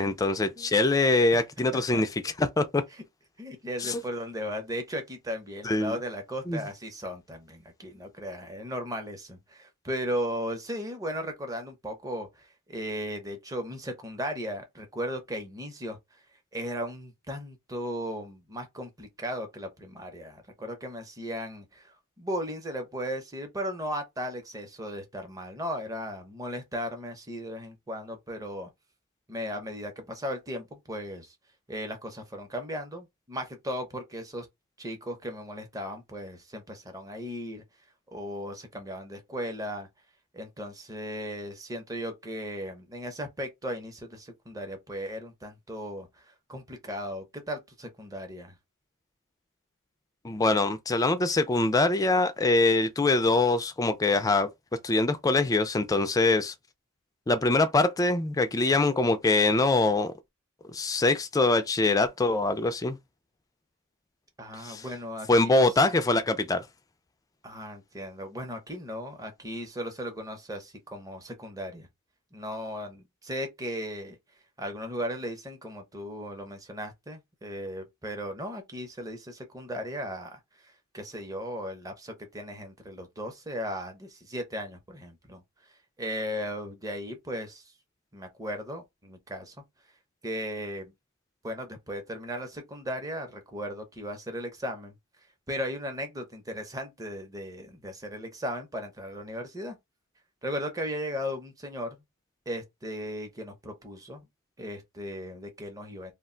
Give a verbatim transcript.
Entonces, chele aquí tiene otro significado. Ya sé por dónde vas. De hecho, aquí también, sí. Los lados de la costa, así son también aquí, no creas, es normal eso. Pero sí, bueno, recordando un poco, eh, de hecho, mi secundaria, recuerdo que a inicio era un tanto más complicado que la primaria. Recuerdo que me hacían bullying, se le puede decir, pero no a tal exceso de estar mal, no, era molestarme así de vez en cuando, pero me, a medida que pasaba el tiempo, pues eh, las cosas fueron cambiando, más que todo porque esos chicos que me molestaban, pues se empezaron a ir o se cambiaban de escuela. Entonces siento yo que en ese aspecto a inicios de secundaria, pues era un tanto complicado. ¿Qué tal tu secundaria? Bueno, si hablamos de secundaria, eh, yo tuve dos, como que, ajá, estudié en dos colegios, entonces la primera parte, que aquí le llaman como que, no, sexto de bachillerato o algo así, Ah, bueno, fue en aquí Bogotá, es... que fue la capital. Ah, entiendo. Bueno, aquí no, aquí solo se lo conoce así como secundaria. No, sé que algunos lugares le dicen como tú lo mencionaste, eh, pero no, aquí se le dice secundaria a, qué sé yo, el lapso que tienes entre los doce a diecisiete años, por ejemplo. Eh, de ahí, pues, me acuerdo, en mi caso, que, bueno, después de terminar la secundaria, recuerdo que iba a hacer el examen. Pero hay una anécdota interesante de, de- de hacer el examen para entrar a la universidad. Recuerdo que había llegado un señor, este, que nos propuso, este, de que nos iba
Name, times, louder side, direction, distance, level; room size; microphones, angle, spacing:
voice 1, 0.0-2.8 3.8-4.0 5.6-6.0 6.5-6.6 50.2-54.5 54.8-56.5 57.3-60.1 60.7-63.0 64.6-64.8 65.3-66.6, left 2 dB, 15° left, 0.4 m, -24 dB
voice 2, 3.4-16.0 16.5-28.7 29.3-31.3 31.7-34.5 34.8-37.6 38.1-39.9 40.3-48.5 64.4-65.7 67.4-71.9 72.3-74.2 74.6-85.4 86.0-87.7 88.1-89.6 90.2-90.9 91.4-95.0 95.5-99.8 100.4-102.0 102.5-104.3 104.6-106.1, equal, 15° right, 0.7 m, -36 dB
2.4 x 2.2 x 3.7 m
head